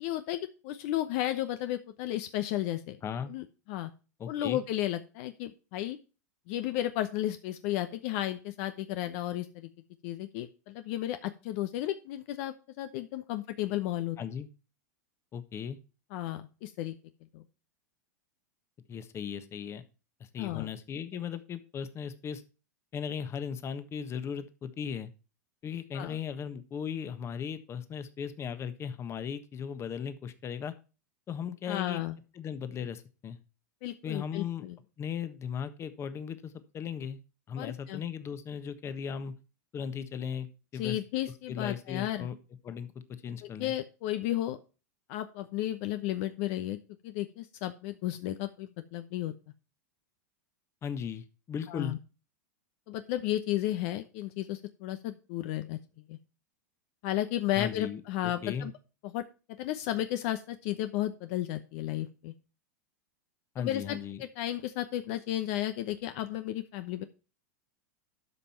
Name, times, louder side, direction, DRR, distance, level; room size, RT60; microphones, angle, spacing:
voice 1, 0.0-3.0 3.3-3.9 4.3-6.0 6.5-9.7 10.0-14.2 16.1-16.9 17.3-17.4 20.4-20.7 25.9-26.2 31.7-32.2 33.8-34.8 37.6-38.0 40.7-42.3 43.4-44.6 45.1-46.8 47.0-49.3 51.7-52.0 52.9-55.8 56.1-56.2 57.0-58.7 59.0-59.2 59.5-62.3 63.6-67.0, left 13 dB, 55° left, 10 dB, 0.9 m, -33 dB
voice 2, 4.2-4.6 14.2-14.5 15.3-15.8 18.9-19.8 20.3-22.4 22.9-25.1 25.6-30.7 31.3-32.0 32.3-33.4 34.0-34.6 35.0-37.2 37.5-39.3 39.7-40.5 40.7-41.0 41.5-42.4 42.6-43.7 50.8-51.9 57.6-58.7 63.5-64.2, left 7 dB, 30° left, 12 dB, 1.3 m, -37 dB
12.5 x 5.4 x 4.3 m, 0.33 s
hypercardioid pair, 105°, 9 cm